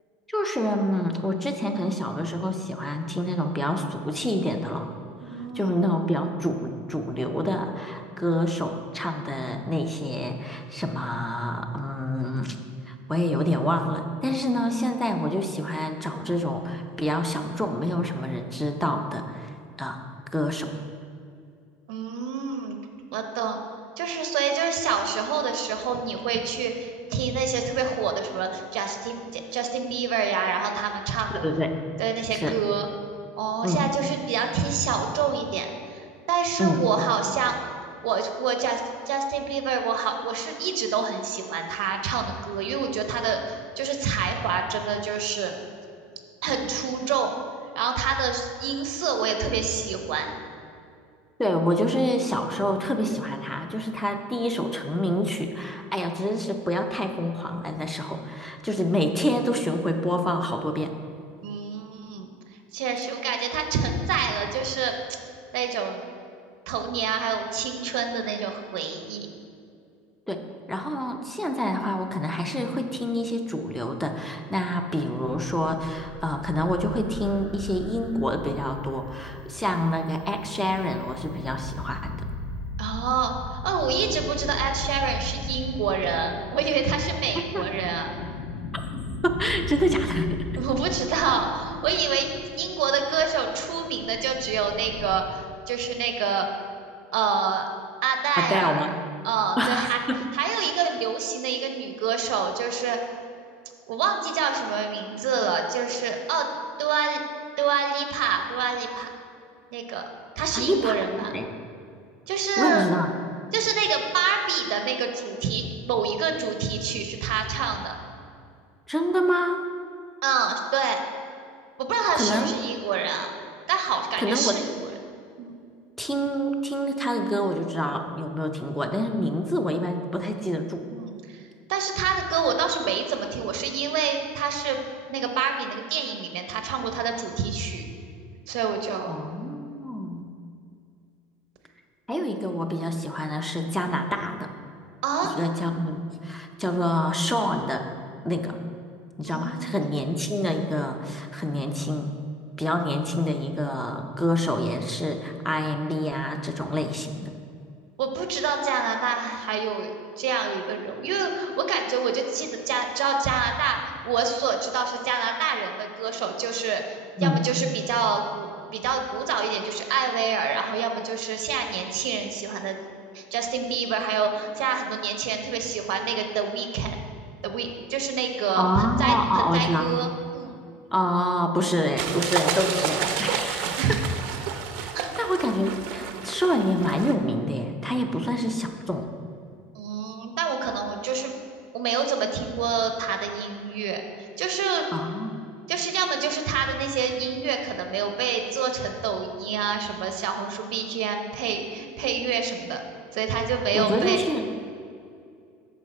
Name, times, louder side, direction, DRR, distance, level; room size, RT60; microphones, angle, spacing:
voice 1, 0.3-4.9 5.2-12.6 12.9-20.0 20.3-20.7 31.3-31.7 32.3-32.6 33.6-33.9 36.6-36.8 51.4-61.0 70.3-70.4 70.7-82.2 87.5-87.7 89.2-90.4 98.4-98.9 99.6-100.2 110.5-110.9 111.3-111.5 112.6-113.1 118.9-119.6 122.1-122.6 124.2-124.6 126.0-130.8 139.1-140.3 142.1-144.5 145.2-147.9 148.2-148.6 149.2-152.1 152.6-157.3 167.2-167.4 178.6-179.9 180.9-184.0 184.8-189.1 194.9-195.4 203.7-204.4, equal, 5° left, 5 dB, 0.5 m, -27 dB
voice 2, 5.2-5.8 21.9-22.8 23.1-23.6 24.0-31.4 32.0-32.9 33.4-37.6 38.0-45.5 46.4-47.3 47.8-50.3 61.4-62.3 62.7-65.0 65.5-66.0 66.7-69.3 82.8-88.1 90.6-96.5 97.1-97.6 98.0-98.9 99.2-100.0 100.3-103.0 103.9-106.5 106.8-107.2 107.6-109.1 109.7-110.0 110.4-111.3 112.3-112.9 113.5-117.9 120.2-121.0 121.8-123.3 123.7-124.9 125.4-125.5 130.9-131.4 131.7-134.8 135.1-137.9 138.5-139.1 145.0-145.3 149.2-149.8 158.0-159.9 160.2-172.8 173.1-177.0 177.4-180.6 183.8-184.0 184.9-185.2 189.7-191.3 191.7-194.0 194.4-194.8 195.7-202.8 203.1-204.2, right 6 dB, 85° right, 6 dB, 0.9 m, -27 dB
sound 1, 75.2-95.2, left 2 dB, 85° left, 0.9 m, -37 dB
sound 2, 182.0-187.1, right 7 dB, 60° right, 0.6 m, -30 dB
8.3 x 6.6 x 4.2 m, 2.3 s
cardioid pair, 165°, 5 cm